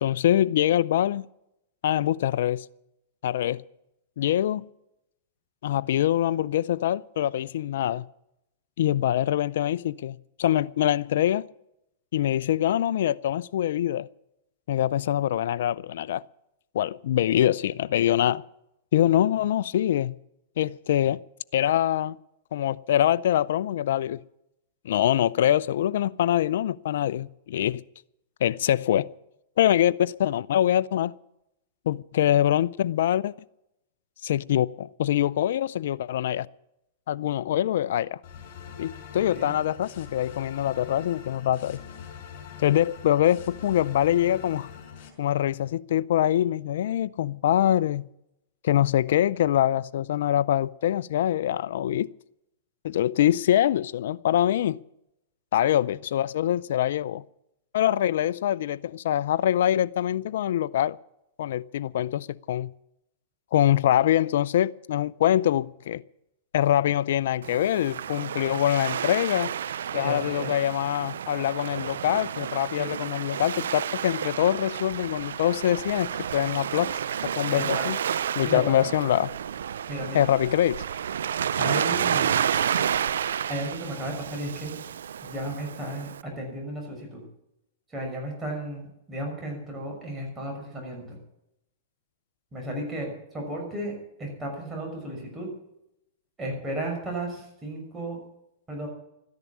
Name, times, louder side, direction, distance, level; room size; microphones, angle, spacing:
voice 1, 0.0-1.3 1.8-2.6 3.2-3.6 4.2-4.7 5.6-8.0 8.8-11.4 12.1-14.1 14.7-16.2 16.7-18.4 18.9-20.2 20.6-21.2 21.5-22.2 22.5-24.2 24.8-27.8 28.4-29.1 29.6-31.1 31.9-33.3 34.2-36.5 37.1-38.2 38.8-41.8 42.6-44.7 45.2-48.0 48.6-52.1 52.8-54.8 55.5-57.2 57.7-61.0 61.4-62.7 63.5-66.0 66.5-69.5 69.9-76.9 77.2-78.0 78.4-79.3 80.1-80.8, left 11 dB, 70° left, 0.5 m, -24 dB
sound 1, 38.2-45.1, left 7 dB, 50° left, 5.2 m, -43 dB
Waves surf, 67.4-86.2, right 8 dB, 85° right, 0.5 m, -31 dB
voice 2, 69.9-70.5 72.8-73.1 77.5-77.9 78.4-78.8 79.9-80.3 81.6-82.4 83.5-84.7 85.2-87.2 87.9-91.2 92.5-95.5 96.4-98.2 98.7-98.9, right 1 dB, 15° right, 6.2 m, -34 dB
13.5 x 10.5 x 8.5 m
hypercardioid pair, 130°, 0 cm